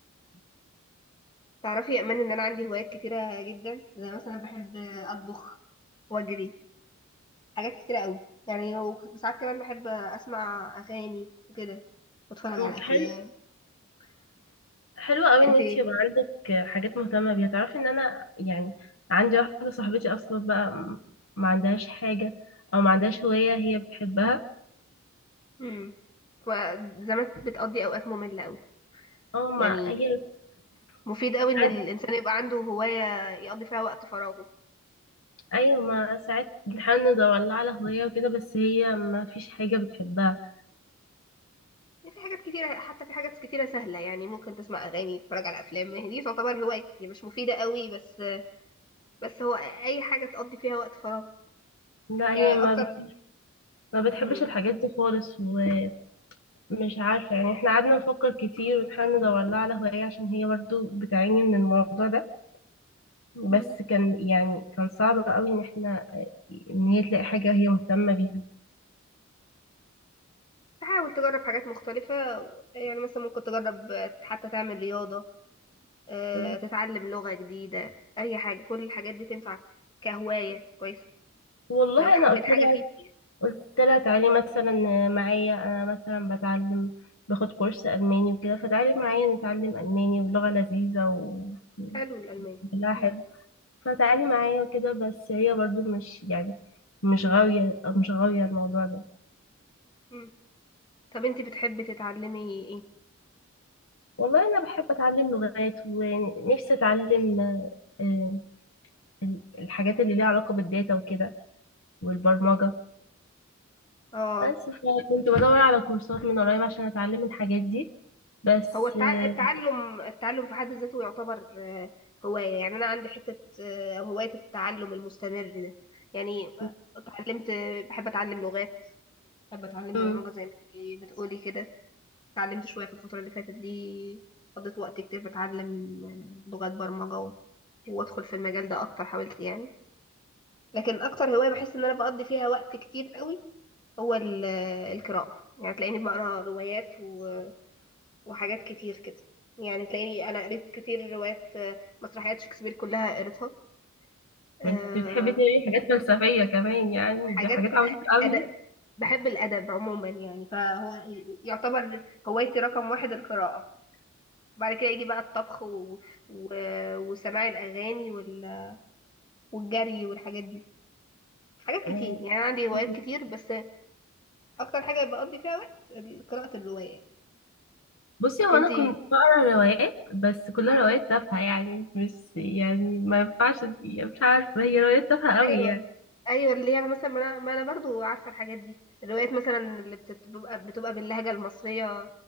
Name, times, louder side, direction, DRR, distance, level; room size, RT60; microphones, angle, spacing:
voice 1, 1.6-5.6 6.1-6.5 7.6-8.2 8.5-11.3 11.5-11.8 12.3-13.2 15.6-15.8 25.6-25.9 26.5-28.6 28.9-29.1 29.6-30.0 31.1-34.4 42.0-48.4 49.2-51.3 52.3-52.9 54.2-54.4 63.5-63.7 70.8-75.3 76.1-79.6 80.0-81.0 82.0-82.8 91.9-92.6 93.0-93.1 100.1-100.3 101.1-102.9 114.1-114.5 118.7-121.9 122.2-125.8 126.1-128.7 129.5-131.7 132.4-134.2 134.6-137.3 137.9-139.7 140.7-143.4 144.0-147.5 148.3-149.2 149.6-153.5 154.6-155.4 157.2-157.9 158.2-158.5 159.0-163.6 164.6-168.8 169.5-170.6 171.6-173.7 174.6-177.0 178.5-178.9 185.4-185.8 186.2-188.7 189.0-192.1, left 1 dB, 25° left, 8 dB, 1.2 m, -32 dB
voice 2, 12.6-13.1 15.0-18.7 19.1-21.0 21.4-22.3 22.7-24.4 29.3-30.2 31.6-31.7 35.5-40.4 52.1-52.8 53.9-55.9 56.7-62.2 63.3-68.4 76.3-76.5 81.7-82.8 83.4-86.9 87.3-92.0 92.7-93.2 93.8-96.6 97.0-99.0 104.2-108.4 109.2-111.3 112.0-112.7 114.4-114.5 114.8-117.9 118.4-118.7 118.9-119.3 126.6-126.7 129.9-130.2 154.6-158.4 171.8-172.2 172.7-173.0 178.2-185.8, left 2 dB, 80° left, 9 dB, 1.3 m, -24 dB
30.0 x 26.0 x 3.8 m, 0.72 s
head